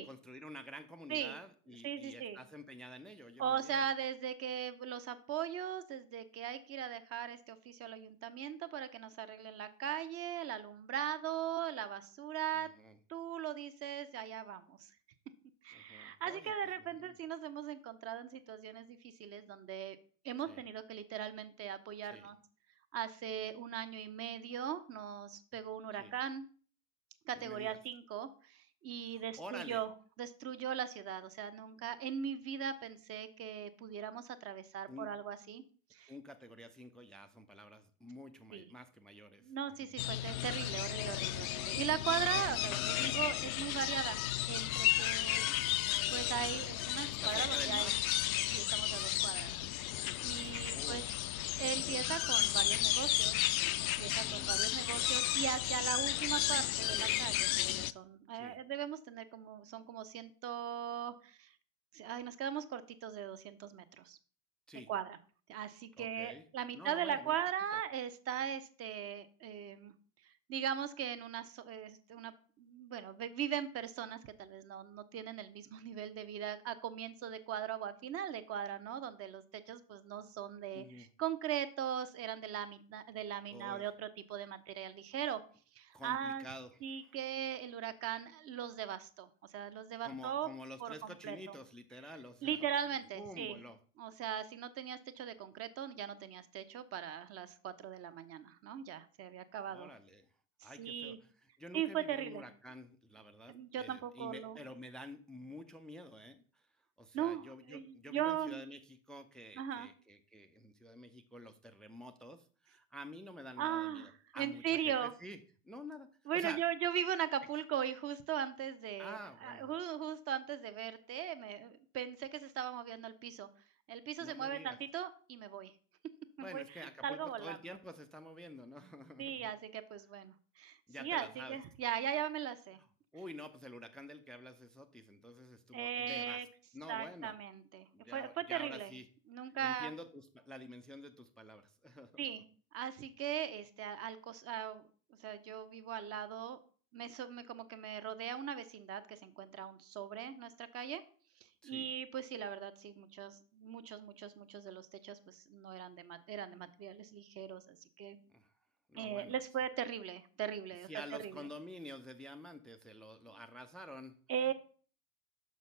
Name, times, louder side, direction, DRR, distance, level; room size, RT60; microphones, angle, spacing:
voice 1, 0.0-3.8 12.5-13.0 15.7-16.5 17.0-17.2 20.5-20.6 22.0-22.3 25.9-26.1 27.4-27.8 29.0-29.8 34.9-35.1 36.1-39.4 39.8-39.9 45.2-45.6 47.1-48.0 50.3-51.1 54.2-54.6 58.3-58.6 64.7-64.9 66.0-66.4 66.7-67.3 67.7-67.8 80.7-81.1 83.5-83.8 85.9-87.2 90.0-92.6 93.1-93.8 99.7-100.3 100.6-106.7 107.0-115.4 115.6-116.6 119.0-119.7 124.2-124.8 126.4-129.5 130.9-131.6 133.1-136.5 136.7-137.3 137.9-139.1 139.6-142.2 151.6-151.9 158.3-158.5 158.9-159.3 160.9-164.2 164.5-164.6, equal, ahead, 7 dB, 0.4 m, -50 dB
voice 2, 1.8-2.4 3.4-12.7 13.1-14.9 15.6-20.0 20.2-22.4 22.9-26.5 27.3-29.9 30.2-35.6 35.9-36.1 38.5-38.7 39.4-44.2 44.5-45.5 46.1-47.9 48.5-49.6 49.8-49.9 50.2-51.0 51.6-53.5 53.8-61.5 61.9-64.2 64.9-65.2 65.5-69.9 70.5-85.4 85.8-86.4 86.8-90.5 90.8-91.6 92.4-93.6 94.0-99.9 100.6-101.2 101.7-102.4 103.5-104.6 107.1-108.6 109.6-109.9 113.6-115.1 116.3-123.5 123.9-125.7 126.4-127.6 129.2-132.8 135.7-136.5 136.9-138.9 139.3-139.9 142.2-142.4 142.7-144.8 145.2-146.6 146.9-151.0 151.6-158.2 158.9-161.5 164.3-164.5, right 9 dB, 35° right, 12 dB, 0.9 m, -40 dB
sound 1, 40.0-57.9, left 15 dB, 75° left, 0.5 m, -33 dB
6.3 x 5.8 x 5.4 m, 0.42 s
hypercardioid pair, 105°, 42 cm